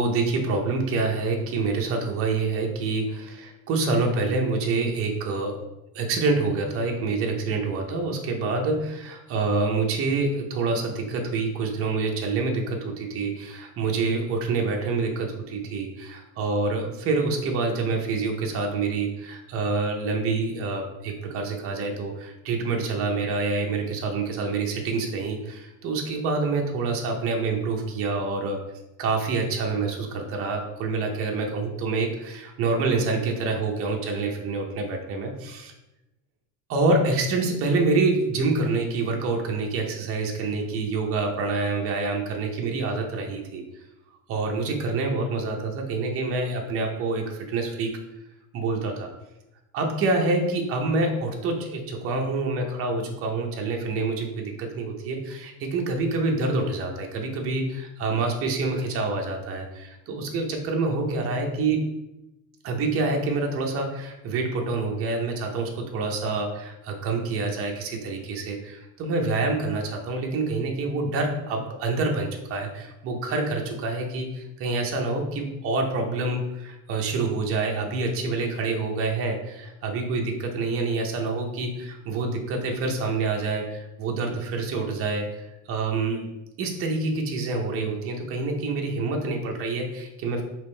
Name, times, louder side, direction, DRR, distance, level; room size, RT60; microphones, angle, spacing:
voice 1, 0.0-5.6 5.9-28.6 29.0-35.7 36.7-43.6 44.3-47.9 48.5-49.1 49.7-61.9 62.6-86.3 86.6-90.4, right 3 dB, 40° right, 1 dB, 0.7 m, -27 dB
3.5 x 3.0 x 4.3 m, 0.94 s
cardioid pair, 165°, 35 cm